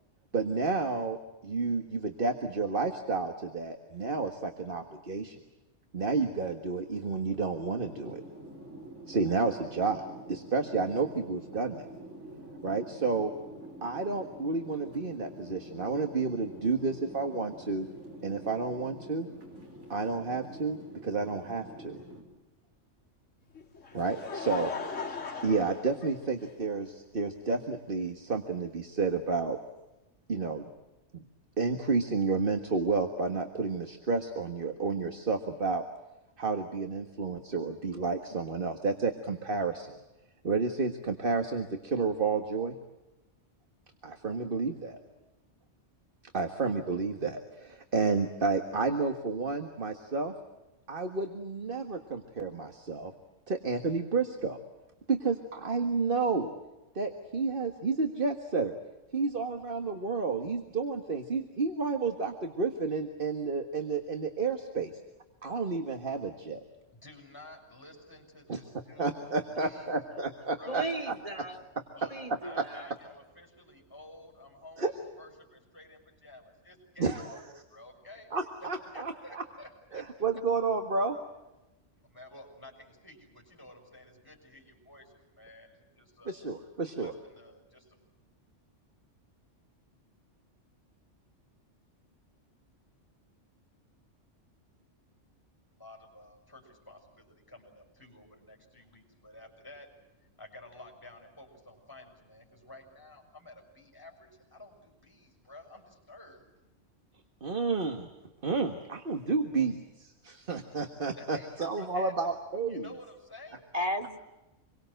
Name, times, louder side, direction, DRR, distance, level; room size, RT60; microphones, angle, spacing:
voice 1, 0.3-5.4 5.9-8.2 9.1-10.0 10.3-11.9 12.6-13.3 13.8-17.9 18.2-19.3 19.9-22.0 23.9-24.7 25.4-29.6 30.3-30.7 31.1-31.2 31.6-35.8 36.4-39.9 40.4-42.8 44.0-45.0 46.3-50.3 50.9-53.1 53.5-54.6 55.1-56.5 57.0-58.8 59.1-64.9 65.4-66.6 68.5-68.6 69.0-70.8 74.8-74.9 77.0-77.4 78.3-79.4 79.9-81.2 86.3-87.1 107.4-108.1 108.4-112.9, right 4 dB, 45° right, 6 dB, 1.8 m, -31 dB
sound 1, 7.9-22.2, right 1 dB, 70° right, 6.1 m, -47 dB
Laughter, 23.5-26.8 27.6-27.7 29.2-29.3, left 5 dB, 85° left, 2.9 m, -38 dB
voice 2, 66.9-70.0 70.4-71.1 71.9-78.3 78.6-80.2 82.0-86.6 87.0-88.0 95.7-99.9 100.4-106.4 111.2-112.3 112.7-113.7, left 1 dB, 15° left, 2 dB, 6.7 m, -52 dB
voice 3, 70.7-71.6 72.1-72.9 113.7-114.2, equal, 30° right, 3 dB, 2.7 m, -34 dB
27.5 x 23.0 x 7.8 m, 1.0 s
omnidirectional pair, 1.3 m